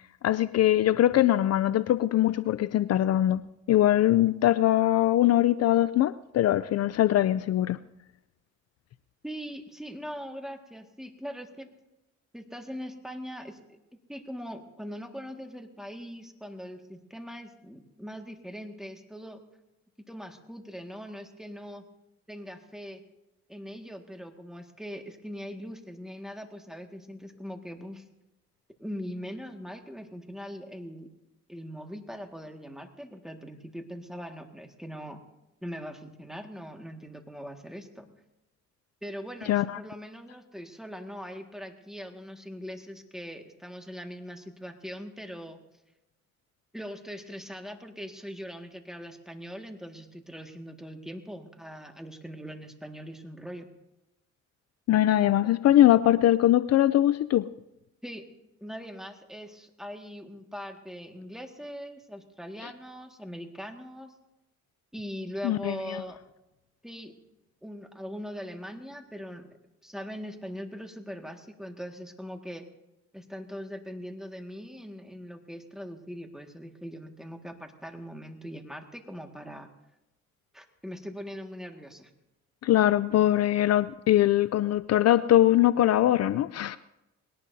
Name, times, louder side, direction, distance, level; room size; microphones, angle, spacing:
voice 1, 0.2-3.4 3.7-7.8 39.5-39.8 54.9-57.5 65.4-66.0 82.6-86.8, left 13 dB, 60° left, 0.5 m, -22 dB
voice 2, 9.2-11.7 12.3-13.8 14.1-19.4 20.1-21.8 22.3-23.0 23.5-28.0 28.8-31.1 31.5-35.2 35.6-38.1 39.0-45.6 46.7-53.7 58.0-58.3 58.6-64.1 64.9-66.2 66.8-67.1 67.6-69.5 69.8-72.6 73.1-79.7 80.5-82.1, equal, ahead, 1.8 m, -41 dB
20.5 x 18.0 x 2.7 m
cardioid pair, 90°, 30 cm